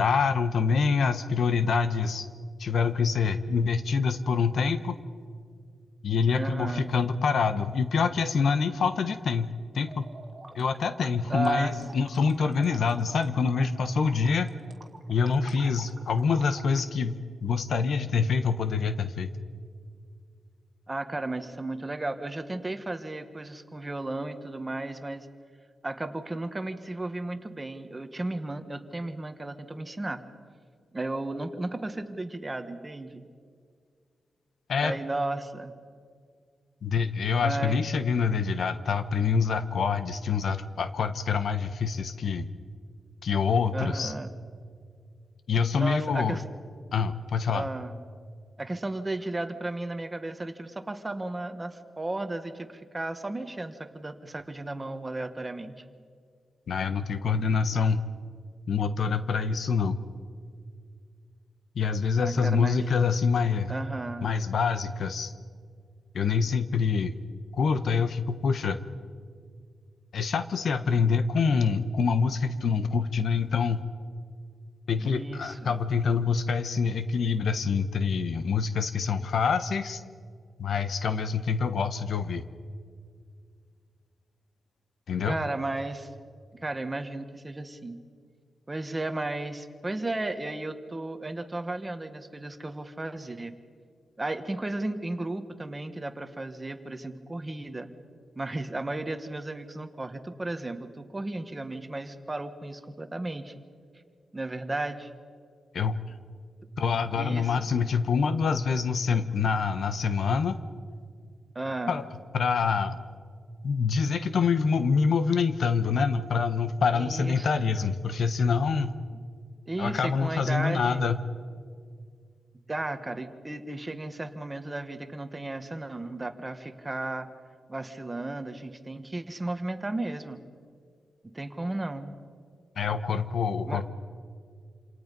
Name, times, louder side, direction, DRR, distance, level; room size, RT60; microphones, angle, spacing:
voice 1, 0.0-2.3 2.6-5.0 6.0-9.5 9.7-10.1 10.5-14.5 15.1-19.3 34.7-35.0 36.8-42.5 43.2-44.1 45.5-46.4 46.9-47.7 56.7-58.0 58.7-60.0 61.7-63.7 64.2-65.3 66.1-67.1 67.5-68.8 70.1-73.8 74.9-80.0 80.6-82.4 85.1-85.4 105.7-106.0 106.8-110.6 111.9-112.0 112.3-113.0 113.6-118.9 119.8-121.2 132.8-133.9, left 5 dB, 70° left, 11 dB, 1.1 m, -26 dB
voice 2, 6.4-6.9 11.3-12.3 20.9-25.3 25.8-30.2 30.9-33.2 34.8-35.7 37.4-37.8 43.7-44.3 45.7-46.4 47.5-47.9 48.6-55.7 62.2-62.8 63.7-64.3 75.0-75.8 85.2-86.1 86.6-88.0 88.7-93.5 94.2-97.9 98.3-103.5 104.3-105.1 107.1-107.7 111.5-112.0 116.9-117.7 119.1-119.2 119.7-121.1 122.7-127.3 127.7-130.4 131.3-132.1 133.7-133.8, right 2 dB, 20° right, 8 dB, 1.5 m, -34 dB
sound 1, 9.8-16.8, right 3 dB, 35° right, 2.2 m, -48 dB
27.5 x 27.5 x 5.4 m, 2.1 s
wide cardioid pair, 135°, 0 cm